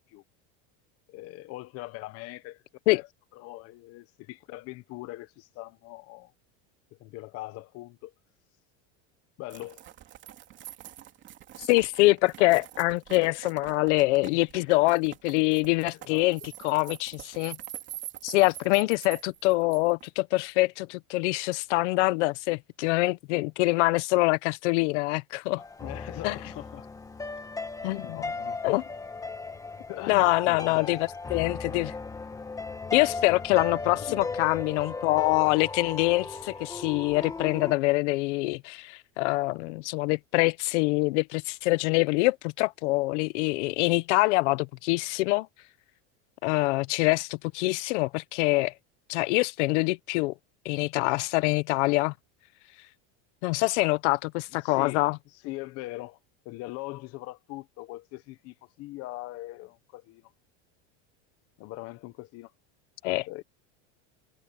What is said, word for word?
più. Eh, oltre vabbè, la meta e tutto il Sì. resto, però eh, queste piccole avventure che ci stanno, per esempio la casa appunto, bello. Sì, sì, perché anche insomma le gli episodi, quelli Esatto. divertenti, comici, sì. Sì, altrimenti se è tutto tutto perfetto, tutto liscio, standard, sì, effettivamente ti ti rimane solo la cartolina, ecco. Eh, esatto. No, no, no. No, no, no, divertente, div io spero che l'anno prossimo cambino un po' le tendenze, che si riprenda ad avere dei uhm, insomma dei prezzi dei prezzi ragionevoli. Io purtroppo li i i in Italia vado pochissimo, uhm, ci resto pochissimo perché cioè io spendo di più in Ita a stare in Italia. Non so se hai notato questa cosa. Sì, sì, è vero. Per gli alloggi soprattutto, qualsiasi tipo sia, è un casino. È veramente un casino. Sì. Eh,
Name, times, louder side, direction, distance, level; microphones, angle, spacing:
voice 1, 1.1-2.6 2.9-3.1 3.3-6.3 6.9-8.1 9.4-9.8 14.2-14.4 16.0-16.3 25.8-26.9 28.0-28.6 29.9-31.0 33.9-34.2 54.5-56.2 56.4-60.3 61.6-62.5 63.3-63.4, left 19 dB, 40° left, 1.1 m, -41 dB
sound 1, 9.5-20.1, right 12 dB, 30° right, 2.9 m, -45 dB
voice 2, 11.6-17.6 18.2-25.6 26.2-26.4 27.8-28.2 28.6-28.8 30.1-31.0 31.3-31.9 32.9-45.5 46.4-48.7 49.1-50.3 50.6-52.1 53.4-55.2 63.0-63.3, left 22 dB, 75° left, 0.8 m, -25 dB
sound 2, 25.6-37.7, left 4 dB, 10° left, 1.6 m, -37 dB
cardioid pair, 170°, 36 cm